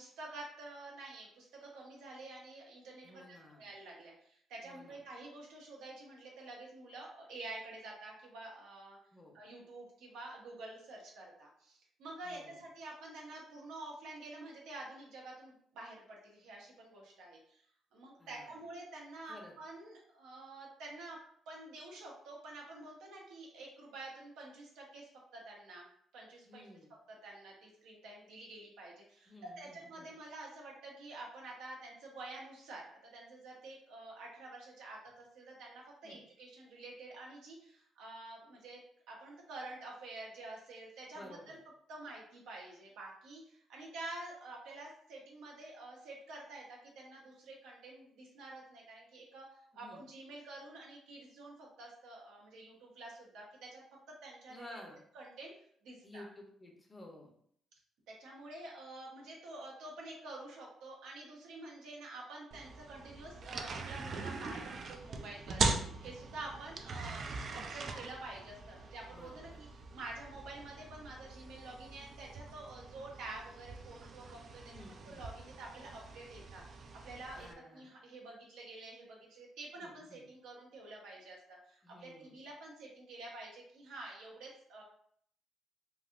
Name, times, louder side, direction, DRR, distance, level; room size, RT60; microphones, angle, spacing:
voice 1, 0.0-9.0 9.3-17.6 17.9-21.2 21.5-25.8 26.1-26.7 27.1-38.8 39.1-41.6 41.9-49.5 49.7-53.8 54.2-54.8 55.1-55.5 55.8-56.2 58.1-76.6 77.0-84.8, right 2 dB, 90° right, -2 dB, 1.0 m, -49 dB
voice 2, 3.0-3.7 4.6-5.0 9.1-9.4 12.2-12.6 18.2-18.6 19.3-19.5 26.4-26.9 29.3-30.1 36.0-36.2 41.1-41.6 49.7-50.0 54.5-55.0 56.0-57.3 65.7-66.0 69.1-69.6 74.7-75.2 77.4-77.9 79.8-80.3 81.8-82.4, left 1 dB, 20° left, 1 dB, 0.8 m, -54 dB
sound 1, 62.5-77.5, right 3 dB, 55° right, 0.4 m, -41 dB
3.2 x 2.6 x 2.5 m, 0.64 s
cardioid pair, 90°, 0 cm